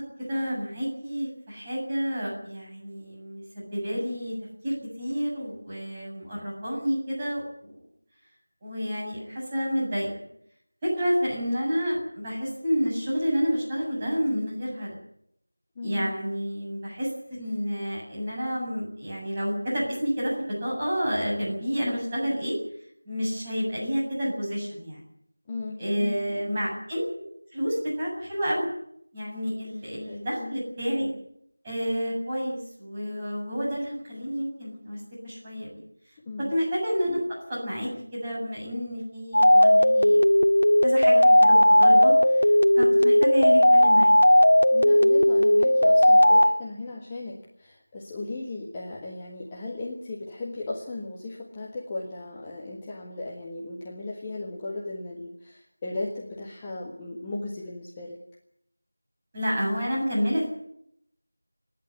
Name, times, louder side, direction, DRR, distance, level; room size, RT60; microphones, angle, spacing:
voice 1, 0.3-4.3 4.6-7.8 8.6-10.2 10.8-15.0 15.8-22.6 23.1-25.0 25.8-27.0 27.5-28.7 29.1-31.1 31.6-35.7 36.5-40.2 40.8-44.1 59.3-60.5, equal, 15° right, -5 dB, 7.5 m, -29 dB
voice 2, 15.7-16.1 25.5-26.5 30.1-30.5 36.2-36.5 44.7-58.2, left 2 dB, 10° left, -3 dB, 1.5 m, -36 dB
sound 1, 39.3-46.5, left 1 dB, 65° left, 1.7 m, -17 dB
28.5 x 11.0 x 9.8 m, 0.73 s
figure-of-eight pair, 170°, 0 cm